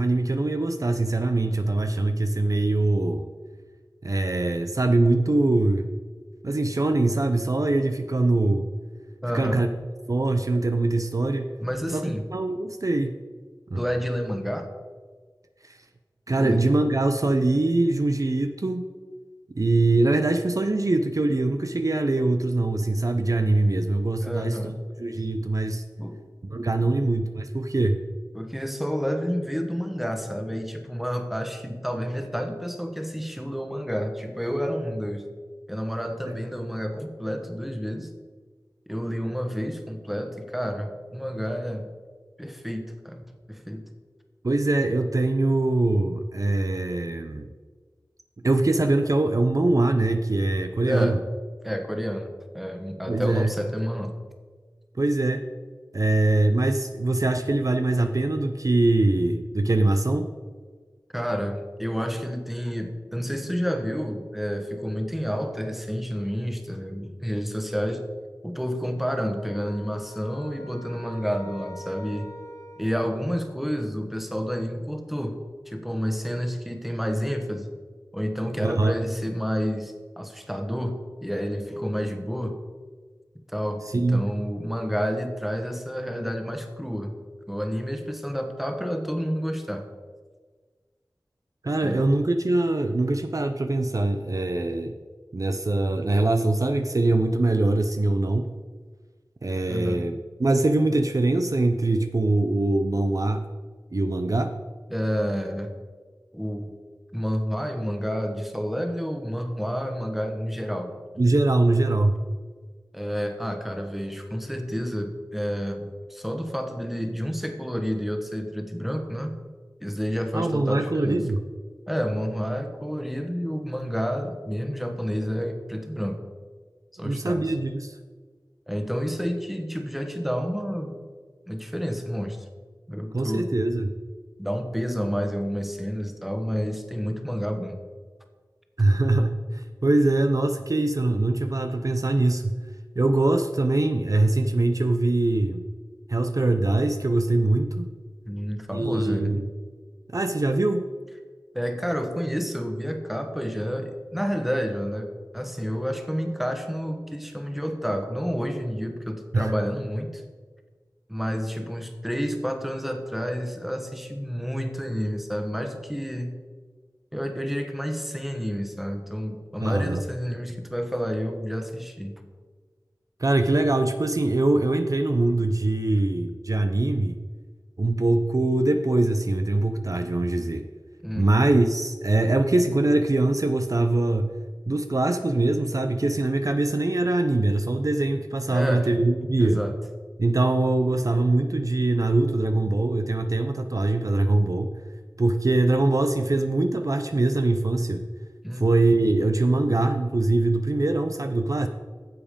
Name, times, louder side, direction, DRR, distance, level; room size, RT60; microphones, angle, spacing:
voice 1, 0.0-3.3 4.0-5.9 6.4-8.7 9.3-9.7 10.1-11.5 11.9-13.1 13.7-13.8 15.7-15.8 16.3-18.9 19.6-24.7 25.0-25.8 26.5-28.0 44.4-47.5 48.4-51.2 53.1-53.5 55.0-55.4 55.9-60.3 78.6-79.0 83.9-84.3 91.6-94.9 95.3-98.5 99.4-103.5 103.9-104.5 111.2-112.2 120.3-121.4 127.0-128.0 133.1-133.9 138.8-142.5 143.0-145.6 146.1-147.9 148.7-149.4 150.1-150.9 159.3-159.5 169.6-170.0 173.2-177.2 177.8-180.6 181.2-184.3 184.7-189.6 190.2-194.7 195.2-198.0 198.6-201.7, right 2 dB, 50° right, 7 dB, 0.6 m, -23 dB
voice 2, 9.2-9.6 11.6-12.2 13.8-14.7 16.4-16.6 24.2-24.7 26.0-26.2 28.3-35.2 35.7-38.1 38.9-41.9 42.4-43.8 50.8-51.2 51.6-54.1 61.1-68.0 68.4-72.3 72.8-75.4 75.7-77.7 78.1-82.6 83.5-87.1 87.5-89.9 91.8-92.1 99.7-100.1 104.9-105.7 106.3-106.7 107.1-111.0 112.9-119.3 119.8-121.2 121.9-126.2 127.0-127.5 128.7-131.0 131.5-132.4 132.9-133.5 134.4-137.8 148.2-149.3 151.5-160.2 161.1-166.3 167.1-172.1 181.0-181.4 188.5-188.9 189.4-189.8 198.4-198.6, equal, ahead, 5 dB, 1.4 m, -29 dB
sound 1, 69.3-73.8, equal, 50° left, 1.4 m, -45 dB
10.5 x 7.3 x 5.1 m, 1.5 s
wide cardioid pair, 45°, 7 cm